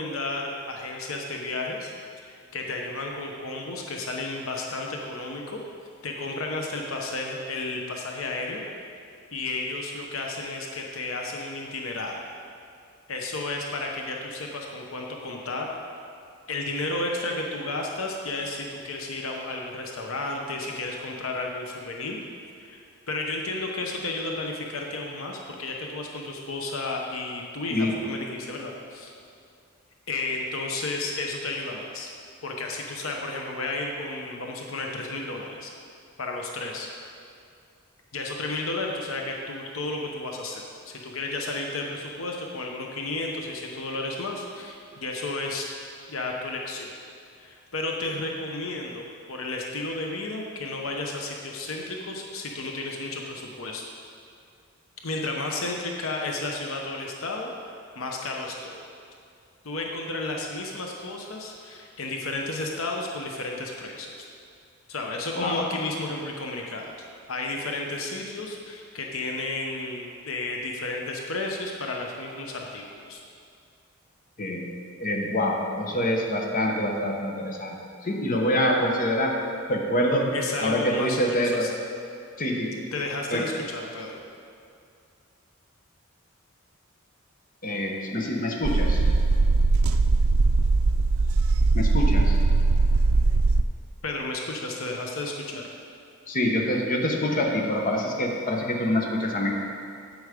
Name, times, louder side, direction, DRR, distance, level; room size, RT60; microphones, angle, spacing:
voice 1, 0.0-1.9 2.2-5.6 6.0-8.6 9.3-12.3 13.1-15.7 16.5-22.2 22.6-22.8 23.1-29.1 30.1-32.1 32.4-35.7 36.2-36.9 38.1-45.7 46.1-46.9 47.4-53.8 55.0-57.5 57.9-58.9 59.6-64.2 64.9-66.9 67.3-73.2 80.3-81.7 82.9-84.2 94.0-95.7, left 2 dB, 75° left, 1 dB, 0.9 m, -32 dB
voice 2, 27.7-28.0 65.4-65.6 74.4-74.7 75.0-79.4 79.7-81.7 82.4-82.9 83.3-83.4 87.6-89.0 91.7-92.4 96.3-99.6, left 1 dB, 40° left, 0 dB, 1.1 m, -26 dB
sound 1, 88.6-93.6, right 3 dB, 75° right, 0.5 m, -20 dB
8.2 x 8.0 x 5.1 m, 2.4 s
head